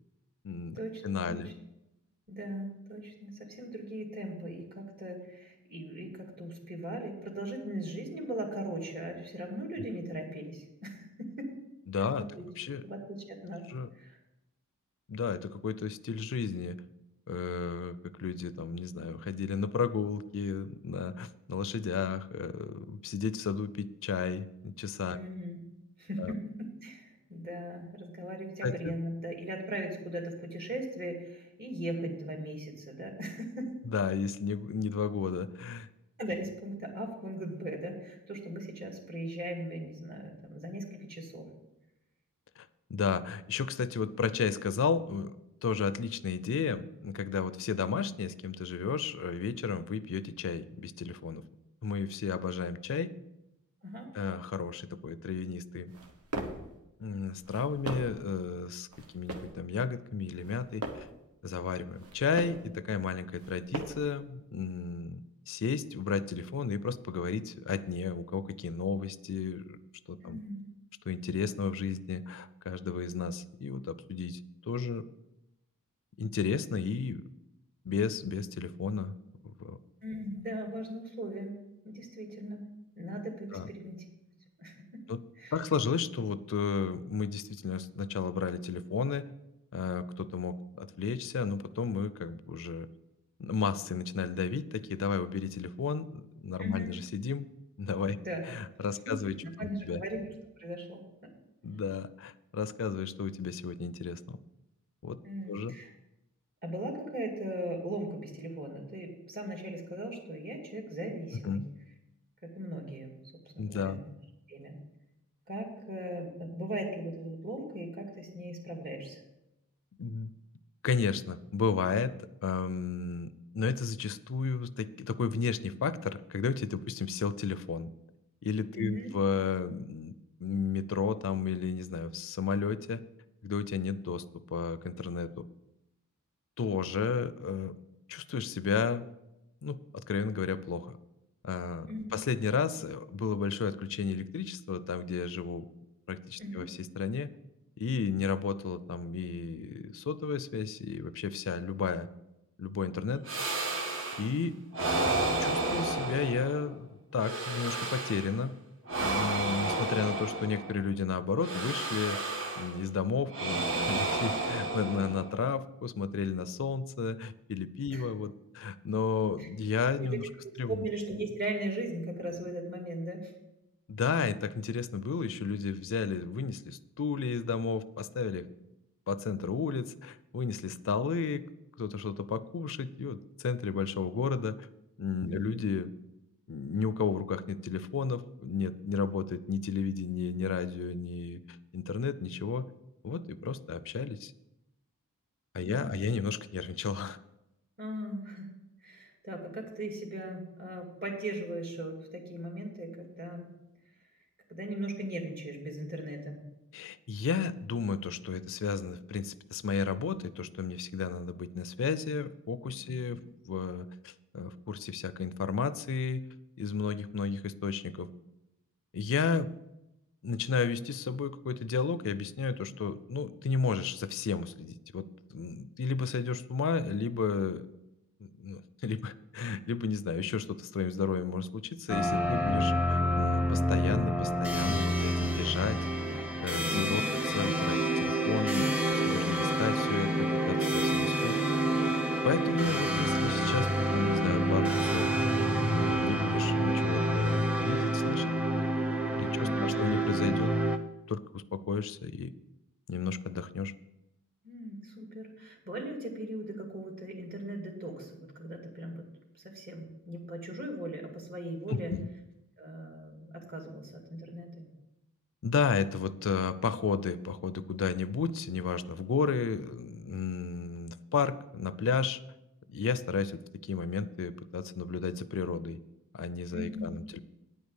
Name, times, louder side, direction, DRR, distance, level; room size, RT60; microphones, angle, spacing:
voice 1, 0.4-1.5 11.9-12.3 12.6-12.8 13.7-13.9 15.1-16.8 17.3-25.2 26.2-26.3 28.6-28.9 33.9-35.9 42.6-42.7 42.9-45.3 45.6-51.4 51.8-53.1 54.1-55.9 57.0-58.9 59.1-61.1 61.4-69.8 70.1-70.4 71.1-74.4 74.7-75.1 76.2-77.2 77.9-79.1 79.6-79.8 83.5-83.7 85.1-85.2 85.5-89.3 89.7-92.9 93.4-97.5 97.8-98.2 98.5-100.0 101.6-104.4 105.0-105.2 105.5-105.7 111.4-111.6 113.6-114.0 120.0-120.3 120.8-122.1 122.4-127.9 128.4-130.1 130.4-133.0 133.4-134.2 134.5-135.3 136.6-137.8 138.1-139.1 139.6-140.9 141.4-145.7 146.1-147.3 147.8-152.1 152.6-153.2 154.2-154.5 155.4-158.5 159.0-170.3 170.6-170.8 173.9-178.4 179.1-181.4 181.8-184.7 185.0-185.9 186.5-192.7 193.0-194.3 195.5-197.2 206.7-213.2 213.5-216.2 216.6-218.1 218.9-219.5 220.2-227.7 228.2-235.8 236.4-241.4 242.2-243.7 243.9-245.1 245.6-248.3 248.5-248.7 249.1-250.5 251.1-252.3 252.9-253.7 261.7-262.1 265.4-272.2 272.7-275.8 276.1-277.2, left 5 dB, 60° left, 15 dB, 0.4 m, -33 dB
voice 2, 2.3-11.5 12.0-12.4 12.8-13.6 14.0-14.2 25.1-25.6 26.0-33.7 36.2-41.5 53.8-54.1 70.2-70.7 80.0-81.5 81.8-82.6 83.0-84.0 84.6-85.0 85.4-85.6 96.6-96.9 98.2-98.4 99.1-99.2 99.4-100.2 100.6-101.3 105.2-105.9 106.6-111.6 112.6-113.2 113.5-114.0 114.5-114.8 115.5-119.2 128.7-129.1 141.9-142.0 146.4-146.6 167.9-168.1 169.4-169.5 170.0-173.3 185.3-185.6 195.6-196.0 197.8-198.5 198.8-203.5 204.5-206.4 212.7-213.0 236.7-237.1 249.3-249.8 254.4-259.0 259.4-261.9 262.6-264.7 276.5-276.9, right 1 dB, 45° right, 2 dB, 2.2 m, -39 dB
sound 1, 55.9-56.7 57.4-58.3 58.9-59.6 60.3-61.2 61.9-62.7 63.4-64.2, right 2 dB, 85° right, 1.3 m, -40 dB
sound 2, 153.3-154.3 154.7-156.7 157.2-158.4 158.9-160.9 161.4-162.8 163.3-165.4, right 2 dB, 60° right, 1.5 m, -32 dB
sound 3, 231.9-250.8, right 1 dB, 5° right, 0.7 m, -28 dB
9.7 x 5.2 x 8.1 m, 0.89 s
head